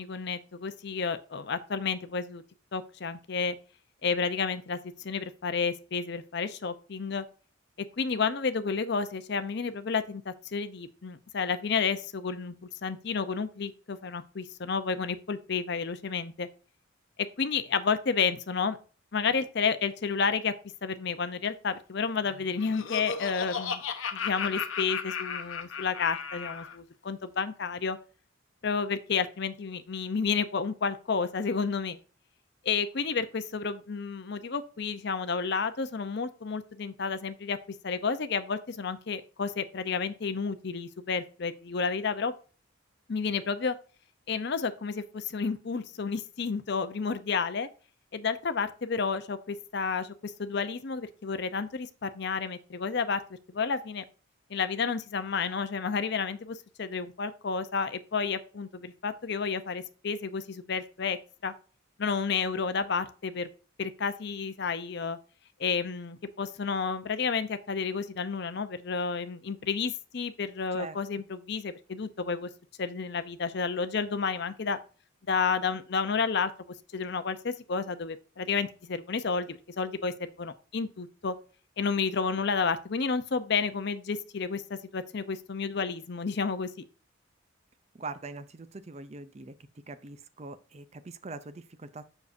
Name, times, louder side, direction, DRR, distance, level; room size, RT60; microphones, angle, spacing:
voice 1, 0.0-2.4 2.7-3.6 4.0-7.2 8.0-12.5 12.8-16.5 17.4-18.8 19.1-20.5 20.8-23.8 24.1-28.0 28.6-32.0 32.6-37.6 37.8-42.3 43.1-43.8 44.3-47.7 48.1-53.2 53.5-54.0 54.5-61.2 61.4-61.5 62.0-63.5 63.8-65.2 65.6-72.5 72.8-74.8 75.3-76.5 76.9-81.3 81.8-86.7, left 5 dB, 55° left, 11 dB, 0.6 m, -31 dB
Laughter, 22.3-26.7, left 6 dB, 75° left, 0.9 m, -35 dB
voice 2, 87.9-89.5 89.9-92.0, right 3 dB, 30° right, 12 dB, 0.5 m, -42 dB
7.2 x 6.5 x 2.6 m, 0.36 s
head